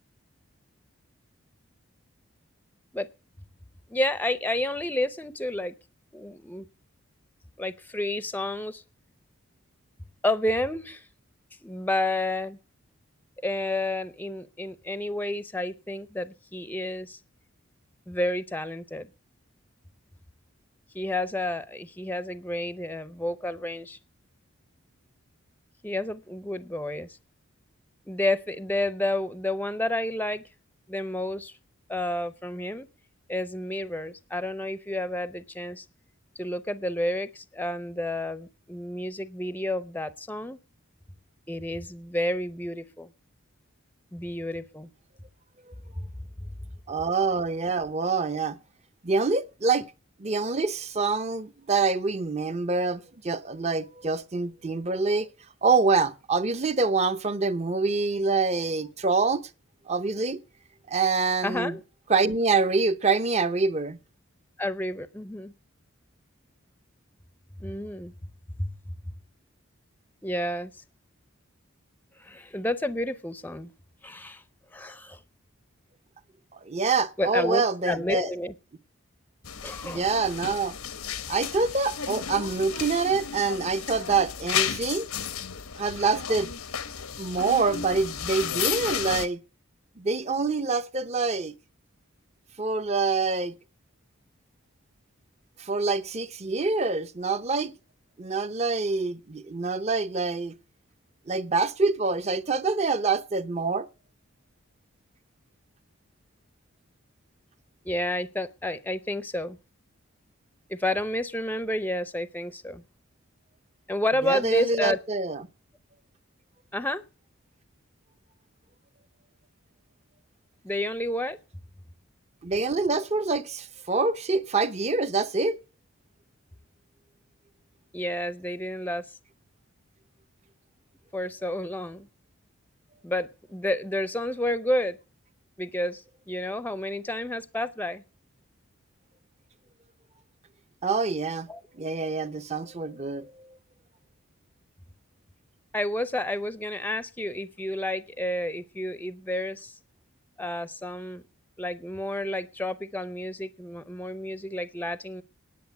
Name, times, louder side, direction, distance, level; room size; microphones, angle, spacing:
voice 1, 3.9-5.7 6.1-6.6 7.6-8.8 10.2-11.1 11.6-12.6 13.4-17.2 18.1-19.1 20.9-24.0 25.8-27.2 28.1-30.4 30.9-31.6 31.9-32.9 33.3-35.9 36.4-40.6 41.5-43.1 44.1-44.9 46.0-46.1 61.4-61.8 64.6-65.5 67.6-68.1 68.6-68.7 70.2-70.8 72.2-73.7 74.0-74.4 74.7-75.2 77.2-78.5 79.6-80.1 107.8-109.6 110.7-112.8 113.9-115.0 116.7-117.0 120.6-121.4 127.9-129.0 131.1-132.1 133.0-135.0 135.6-138.0 141.5-141.6 145.7-149.7 150.4-151.2 151.6-155.2, left 1 dB, 10° left, 0.6 m, -30 dB
voice 2, 46.9-48.6 49.0-49.9 50.2-55.3 55.6-59.4 59.9-60.4 60.9-61.7 62.1-64.0 76.5-78.3 79.8-80.7 81.3-85.1 85.8-86.5 87.2-89.4 90.0-91.5 92.6-93.5 95.6-97.7 98.2-100.5 101.3-103.9 114.2-115.4 122.4-125.6 140.8-141.5 141.7-143.6, right 4 dB, 30° right, 0.6 m, -26 dB
Aldi Supermarket Ambience Berlin Germany, 79.4-89.3, left 8 dB, 90° left, 1.0 m, -33 dB
10.5 x 7.2 x 9.3 m
head